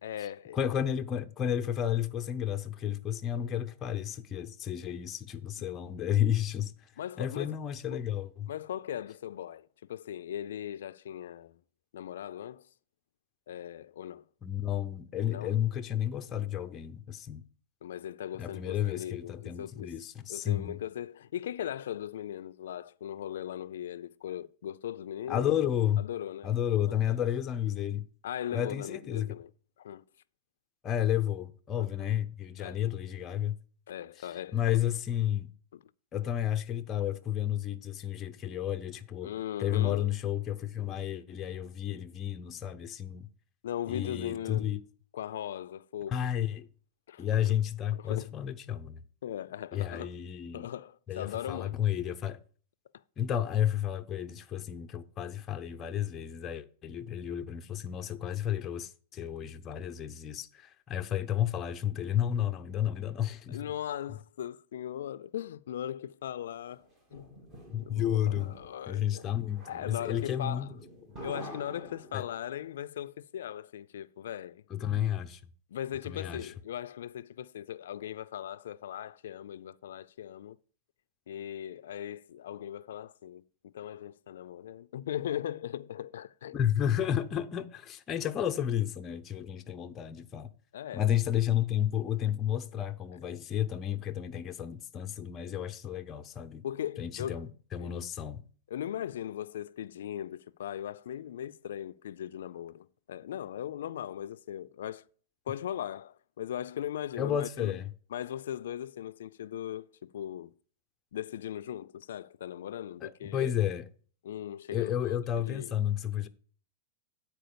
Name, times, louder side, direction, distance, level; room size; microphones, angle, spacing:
voice 1, 0.0-0.6 7.0-7.5 7.9-8.0 8.5-11.6 11.9-12.7 13.5-14.2 15.3-15.6 17.8-19.9 20.3-25.5 26.0-26.6 26.9-27.2 28.2-29.5 29.8-30.0 31.8-31.9 32.6-32.8 33.9-34.8 35.7-35.8 39.2-40.1 43.6-44.7 45.1-46.2 47.1-47.5 47.9-48.3 49.2-50.2 50.5-51.8 63.5-67.4 67.8-69.3 69.7-70.7 71.2-74.6 75.7-80.6 81.3-86.6 90.7-91.1 96.6-97.5 97.8-97.9 98.7-105.0 105.5-107.8 108.1-110.5 111.1-113.5 114.2-114.9 115.4-115.7, left 10 dB, 90° left, 0.3 m, -39 dB
voice 2, 0.5-6.7 7.2-8.5 14.4-17.4 18.4-20.8 25.3-26.1 26.4-28.0 28.5-29.4 30.8-33.5 34.2-35.5 36.1-39.3 39.6-43.3 43.9-44.8 46.1-46.7 47.2-49.0 49.7-50.7 51.1-52.4 53.2-63.7 67.7-68.5 68.9-70.7 72.1-72.2 74.7-75.4 76.0-76.5 86.5-90.5 90.9-96.6 97.0-98.4 107.2-107.9 113.0-113.9 114.7-116.3, left 10 dB, 20° left, 0.5 m, -32 dB
sound 1, 66.7-72.5, right 1 dB, 20° right, 2.0 m, -48 dB
9.2 x 4.5 x 6.8 m
supercardioid pair, 165°, 0 cm